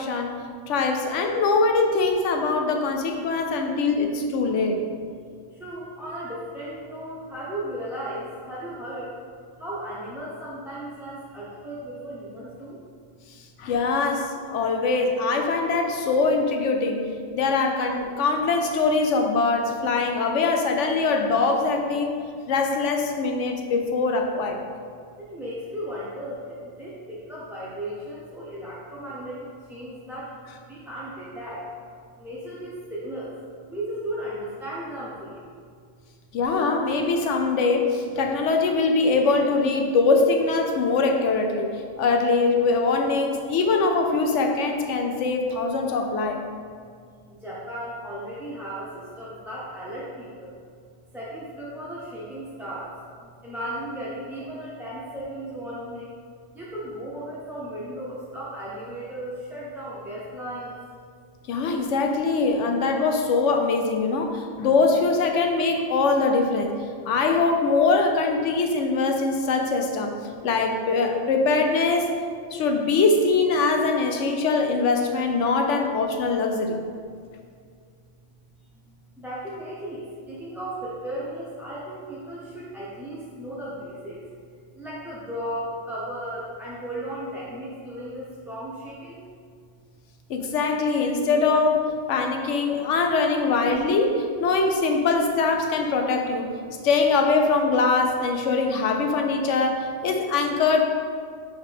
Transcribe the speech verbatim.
tribes, and nobody thinks about the consequence until it's too late. True, on a different note, have you realized, have you heard how animals sometimes sense earthquake before humans do? Yes, always. I find that so intriguing. There are con- countless stories of birds flying away or suddenly or dogs acting restless minutes before a quake. It makes me wonder if they pick up vibrations or electromagnetic change that we can't detect. Nature gives signals, we just don't understand them fully. Yeah, maybe someday technology will be able to read those signals more accurately. Early warnings, even of a few seconds, can save thousands of lives. Japan already have systems that alert people seconds before the shaking starts. Imagine getting even a ten seconds warning. You could move away from windows, stop elevators, shut down gas lines. Yeah, exactly. And that was so amazing, you know. Those few seconds make all the difference. I hope more countries invest in such system. Like uh, preparedness should be seen as an essential investment, not an optional luxury. Definitely. Speaking of preparedness, I think people should at least know the basics, like the drop, cover, and hold on techniques during a strong shaking. Exactly. Instead of panicking and running wildly, knowing simple steps can protect you. Staying away from glass, ensuring heavy furniture is anchored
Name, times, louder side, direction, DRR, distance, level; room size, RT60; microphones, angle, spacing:
voice 1, 0.0-4.8 13.6-17.1 17.3-22.2 22.5-24.6 36.3-41.7 42.0-46.4 61.5-66.8 67.0-70.1 70.4-72.1 72.5-76.8 90.3-96.5 96.8-100.8, left 3 dB, 70° left, 3 dB, 1.0 m, -22 dB
voice 2, 5.6-9.1 9.6-12.8 25.3-26.4 26.8-30.3 30.7-31.6 32.2-33.3 33.7-35.4 47.4-48.9 49.2-50.5 51.1-52.9 53.4-56.1 56.5-60.7 79.2-84.2 84.8-89.3, right 1 dB, ahead, -9 dB, 0.7 m, -35 dB
6.5 x 4.7 x 3.5 m, 2.1 s
omnidirectional pair, 1.3 m